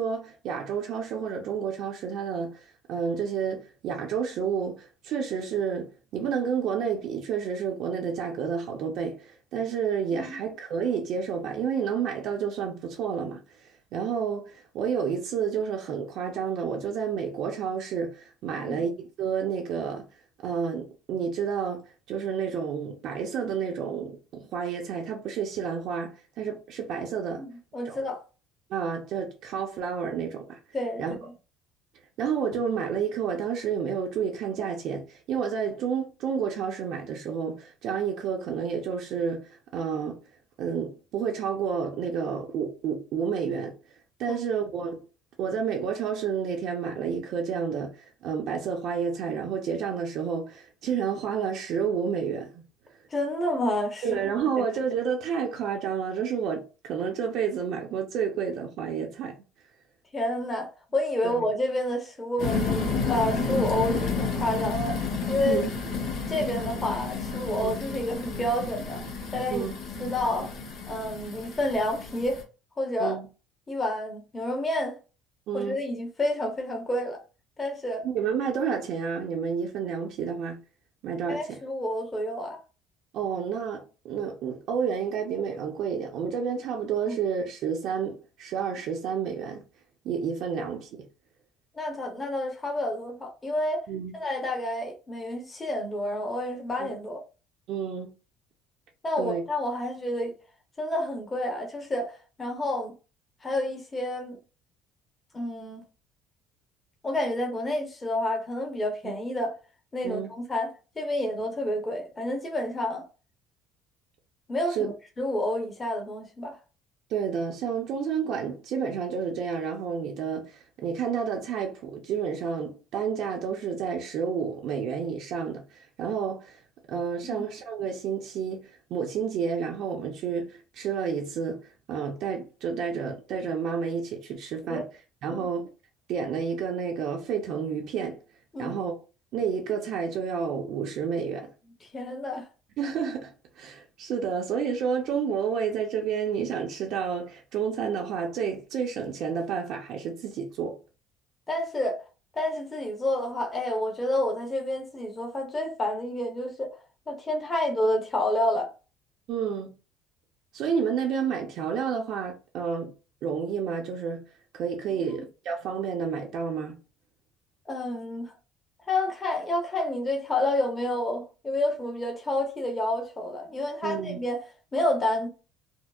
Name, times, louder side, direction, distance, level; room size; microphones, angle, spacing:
voice 1, 0.0-20.1 20.4-27.5 27.9-28.0 28.7-30.6 31.0-31.2 32.2-40.2 40.6-43.8 44.2-45.0 45.4-52.6 54.0-59.4 61.2-61.4 65.4-65.7 67.6-67.8 69.5-69.7 73.0-73.3 75.5-75.8 78.0-80.6 81.0-81.6 83.1-89.6 90.0-91.0 93.9-94.2 96.8-97.0 97.7-98.1 99.2-99.4 109.0-109.1 110.0-110.3 114.7-114.9 117.1-126.6 126.9-134.9 135.2-135.7 136.1-138.2 138.6-138.9 139.3-141.5 142.8-150.8 159.3-159.7 160.5-162.9 163.2-164.2 164.5-166.8 173.8-174.2, right 7 dB, 60° right, 0.6 m, -30 dB
voice 2, 18.5-18.8 27.4-28.2 30.7-31.3 44.3-44.4 53.1-54.7 60.1-65.0 65.3-65.6 66.3-69.0 69.3-69.7 70.0-70.5 70.9-72.4 72.8-73.2 73.7-75.0 75.5-77.2 77.6-78.1 81.3-82.6 87.1-87.2 91.7-93.8 94.1-97.2 99.0-100.4 100.8-102.1 102.4-102.9 103.4-104.4 105.3-105.9 107.0-109.5 109.9-110.7 111.0-113.1 114.5-116.6 127.2-127.4 134.7-134.9 135.3-135.5 138.5-138.8 141.9-142.4 151.5-151.9 152.4-156.8 157.1-158.7 165.1-165.2 167.7-168.3 168.9-174.4 174.7-175.3, left 1 dB, 20° left, 0.8 m, -29 dB
sound 1, 62.4-72.4, left 4 dB, 60° left, 1.0 m, -31 dB
4.4 x 2.0 x 2.4 m
cardioid pair, 150°, 0 cm